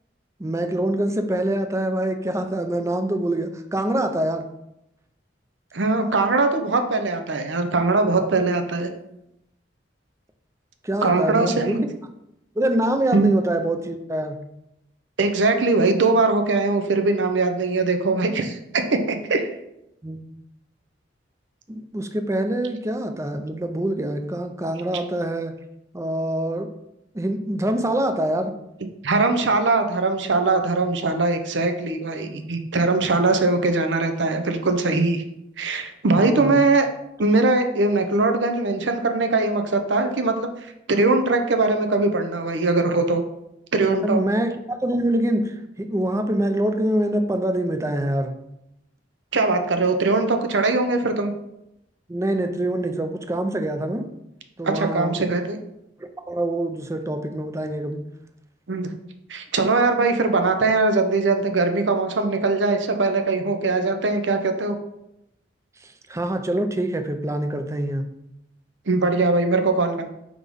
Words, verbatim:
मैक्लोडगंज से पहले आता है भाई, क्या आता है, मैं नाम तो भूल गया, कांगड़ा आता है यार। हाँ, कांगड़ा तो बहुत पहले आता है यार, कांगड़ा बहुत पहले आता है। क्या आता है कांगड़ा से भाई, मुझे नाम याद नहीं होता है बहुत चीज का यार। एग्जैक्टली exactly भाई, दो बार होके आए हो फिर भी नाम याद नहीं है, देखो भाई। उसके पहले क्या आता है, मतलब भूल गया, का, कांगड़ा आता है, और हिम- धर्मशाला आता है यार। धर्मशाला धर्मशाला धर्मशाला, एग्जैक्टली exactly भाई, धर्मशाला से होके जाना रहता है, बिल्कुल सही। भाई तो हम्म। मैं मेरा ये मैक्लोडगंज मेंशन करने का ये मकसद था कि मतलब त्रिउंड ट्रैक के बारे में कभी पढ़ना भाई, अगर हो तो। त्रिउंड अब मैं टॉप। क्या तो नहीं हूँ, लेकिन वहां पे मैक्लोडगंज में मैंने पंद्रह दिन बिताए हैं यार। क्या बात कर रहे हो, त्रिउंड तो कुछ चढ़ाई होंगे फिर तुम। नहीं नहीं, त्रिवेणी नहीं चला, कुछ काम से गया था मैं। तो अच्छा, वहाँ काम से गए थे। वो दूसरे टॉपिक में बताएंगे कभी। हम्म। चलो यार भाई, फिर बनाते हैं यार, जल्दी जल्दी गर्मी का मौसम निकल जाए इससे पहले कहीं हो के आ जाते हैं, क्या कहते हो। हाँ हाँ चलो ठीक है, फिर प्लान करते हैं यहाँ। बढ़िया भाई, मेरे को कॉल कर।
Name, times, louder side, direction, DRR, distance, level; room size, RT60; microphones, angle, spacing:
voice 1, 0.4-4.4 10.8-11.9 12.6-14.4 20.0-20.2 21.7-25.5 25.9-26.7 27.1-28.5 33.0-33.2 36.2-36.6 43.9-48.3 52.1-54.1 54.6-55.2 56.0-58.0 66.1-68.0, right 1 dB, 15° right, 7 dB, 0.5 m, -25 dB
voice 2, 5.7-8.9 11.0-11.8 13.1-13.3 15.2-19.5 29.0-35.2 35.6-36.9 37.2-40.5 40.9-43.2 43.7-44.2 49.3-51.3 54.6-55.6 58.7-58.9 59.3-64.8 68.9-70.1, right 3 dB, 75° right, 6 dB, 0.7 m, -21 dB
4.7 x 3.8 x 5.3 m, 0.84 s
head